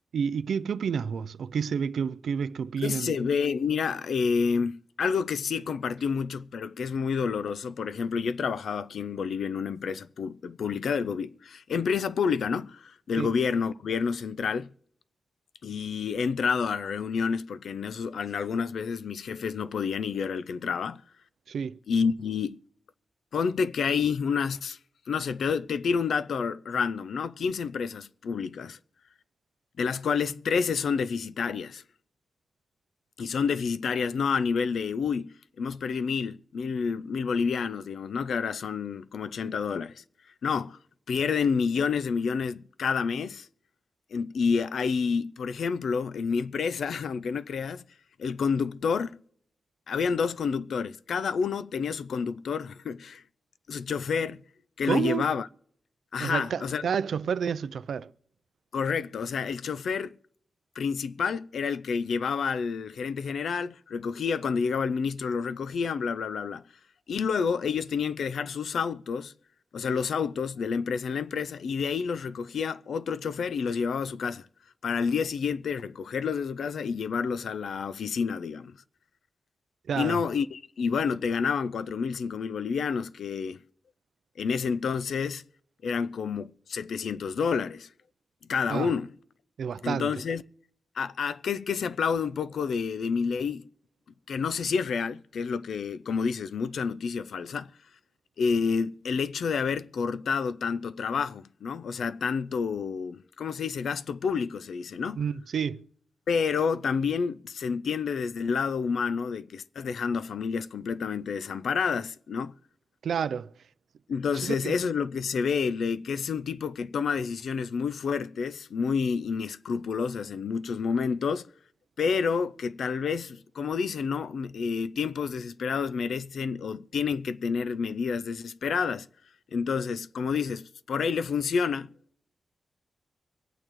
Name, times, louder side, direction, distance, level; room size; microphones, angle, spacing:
voice 1, 0.1-3.1 13.2-13.3 21.5-21.8 54.8-55.2 56.2-58.1 79.9-80.2 88.7-88.9 89.6-90.1 105.2-105.9 113.0-113.5 114.4-114.7, right 7 dB, 80° right, 0.4 m, -29 dB
voice 2, 2.8-14.7 15.6-21.0 21.9-22.6 23.3-24.8 25.1-28.8 29.8-31.8 33.2-40.0 40.4-40.8 41.1-43.5 44.1-47.8 48.2-49.2 49.9-53.2 53.7-54.4 54.8-55.5 56.1-56.9 58.7-60.1 60.8-66.6 67.1-69.3 69.7-74.4 74.8-78.7 80.0-83.6 84.4-85.4 85.8-87.9 88.5-89.1 89.8-90.4 91.0-93.6 94.3-97.7 98.4-105.2 106.3-112.5 114.1-121.5 122.0-129.1 129.5-131.9, left 6 dB, 75° left, 0.4 m, -29 dB
24.5 x 8.7 x 3.0 m
wide cardioid pair, 175°, 0 cm